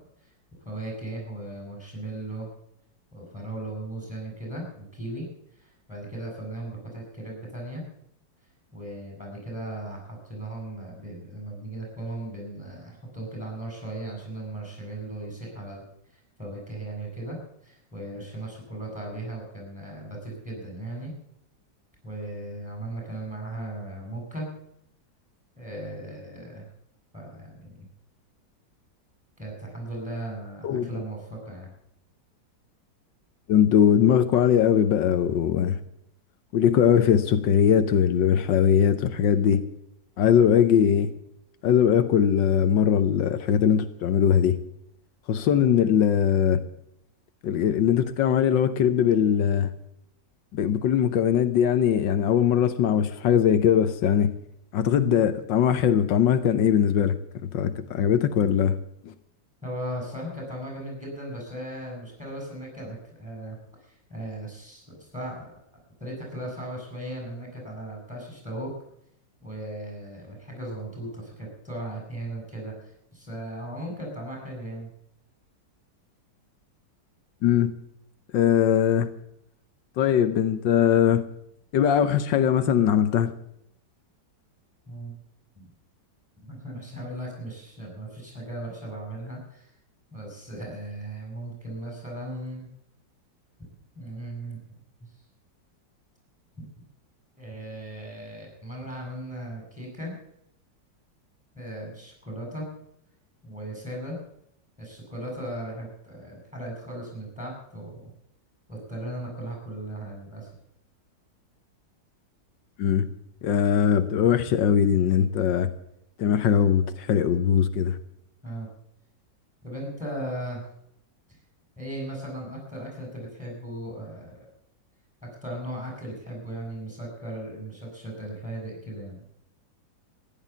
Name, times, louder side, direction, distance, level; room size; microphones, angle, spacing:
voice 1, 0.6-2.5 3.1-5.3 5.5-7.8 8.7-17.4 17.6-21.1 22.0-24.5 25.6-26.6 27.1-27.9 29.4-31.7 59.6-65.5 66.0-68.7 69.4-74.9 84.9-85.1 85.6-85.7 86.4-89.8 90.1-92.7 94.0-95.1 97.4-100.2 101.5-102.7 103.4-104.2 104.8-108.1 108.7-110.5 118.4-118.7 119.6-120.6 121.8-124.5 125.2-129.2, right 1 dB, 5° right, 7.5 m, -37 dB
voice 2, 33.5-35.8 36.5-39.6 40.2-41.1 41.6-44.6 45.3-46.6 47.4-49.7 50.5-54.3 54.7-58.8 59.0-59.1 77.4-77.7 78.3-79.1 80.0-81.2 81.7-83.3 112.8-113.1 113.4-115.7 116.2-118.0, left 8 dB, 85° left, 1.6 m, -21 dB
15.0 x 11.0 x 7.0 m
omnidirectional pair, 2.0 m